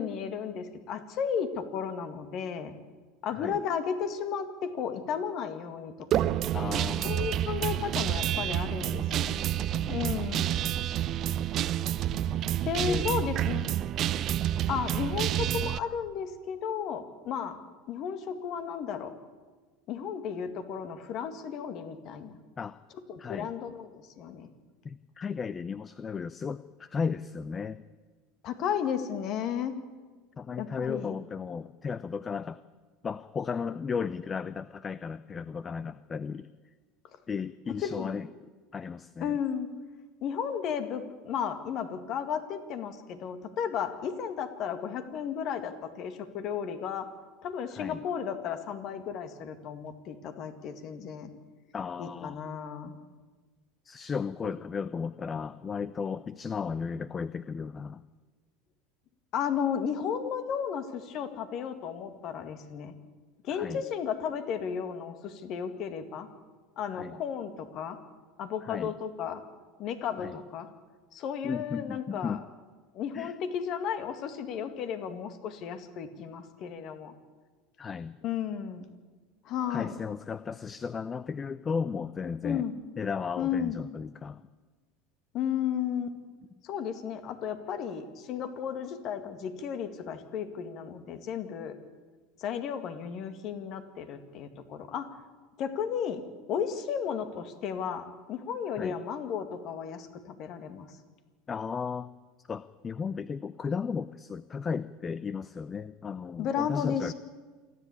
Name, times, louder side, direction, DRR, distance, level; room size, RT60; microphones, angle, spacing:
voice 1, 0.0-2.7 3.2-6.3 7.0-9.6 9.9-10.7 12.7-13.7 14.7-17.6 17.9-19.1 19.9-22.4 23.1-24.5 28.4-29.8 30.6-31.1 37.8-38.1 39.2-39.7 40.2-47.1 47.4-51.3 52.0-52.9 59.3-62.9 63.4-66.3 66.8-68.0 68.4-69.4 69.8-70.7 71.1-72.4 72.9-77.1 78.2-78.9 79.4-80.0 82.4-82.7 83.4-83.8 85.3-86.2 86.6-91.8 92.4-95.1 95.6-101.0 106.4-107.1, left 7 dB, 50° left, 9 dB, 2.0 m, -34 dB
Guitar, 6.1-15.8, right 11 dB, 45° right, 0.7 m, -29 dB
voice 2, 6.5-7.2 10.0-10.1 12.9-13.1 22.6-22.8 23.2-23.5 24.8-27.8 30.4-32.6 33.0-36.5 37.3-38.3 38.7-39.4 47.8-48.0 51.7-52.4 53.8-58.0 63.5-63.8 66.9-67.2 68.6-68.9 70.2-70.4 71.4-72.4 73.1-73.3 77.8-78.2 79.7-82.7 83.0-84.4 98.8-98.9 101.5-102.1 102.5-107.1, left 6 dB, 30° left, 16 dB, 0.6 m, -35 dB
28.0 x 11.0 x 8.5 m, 1.4 s
hypercardioid pair, 80°, 0 cm